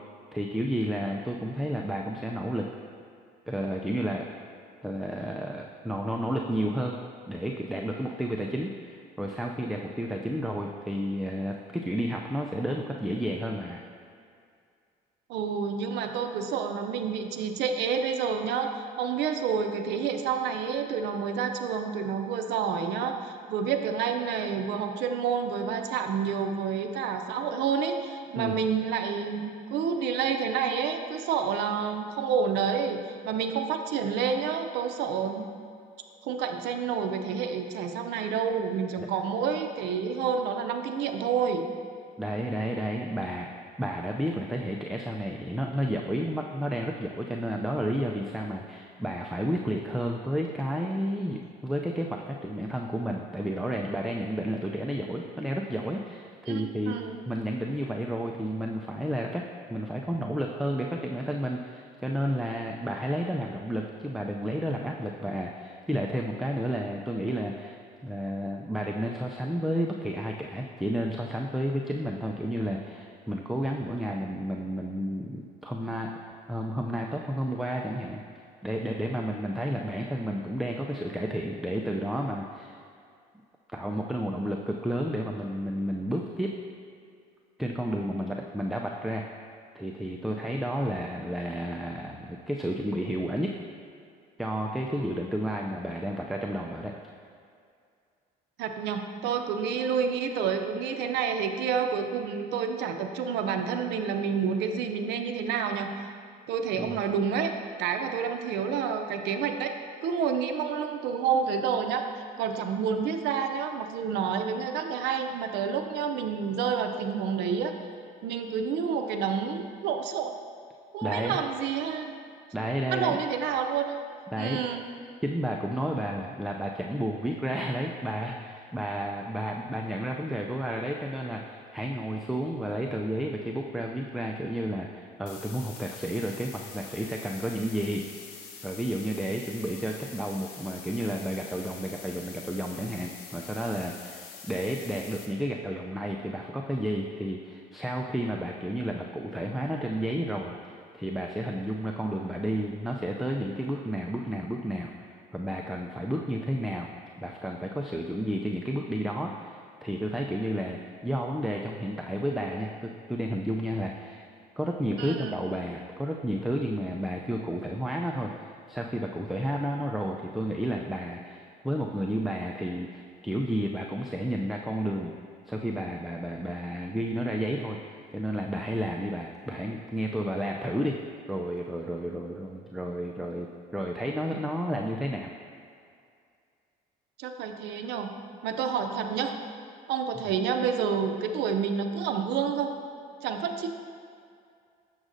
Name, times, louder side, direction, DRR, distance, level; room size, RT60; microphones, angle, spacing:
voice 1, 0.3-2.7 3.5-4.3 4.8-7.0 7.3-13.8 28.4-28.6 39.0-39.1 42.2-43.5 43.8-56.9 57.3-59.4 59.7-78.2 78.6-82.8 83.7-86.5 87.6-89.3 89.8-93.5 94.4-97.0 106.8-106.9 121.0-121.4 122.5-123.2 124.3-124.6 125.2-138.0 138.6-164.3 164.6-168.3 168.7-175.2 175.5-177.8 178.1-181.0 181.3-183.5 183.7-185.3, equal, ahead, 0 dB, 0.3 m, -31 dB
voice 2, 15.3-35.4 36.2-41.6 56.5-57.2 98.6-106.1 106.5-107.5 107.8-109.7 110.0-112.0 112.4-117.7 118.2-120.3 120.9-122.1 122.9-123.9 124.4-124.8 165.0-165.4 187.2-188.1 188.4-189.3 189.9-192.7 193.2-193.7, right 7 dB, 80° right, 6 dB, 0.5 m, -29 dB
sound 1, 135.3-145.3, left 6 dB, 85° left, 0.7 m, -45 dB
7.2 x 6.2 x 2.6 m, 2.3 s
cardioid pair, 110°, 17 cm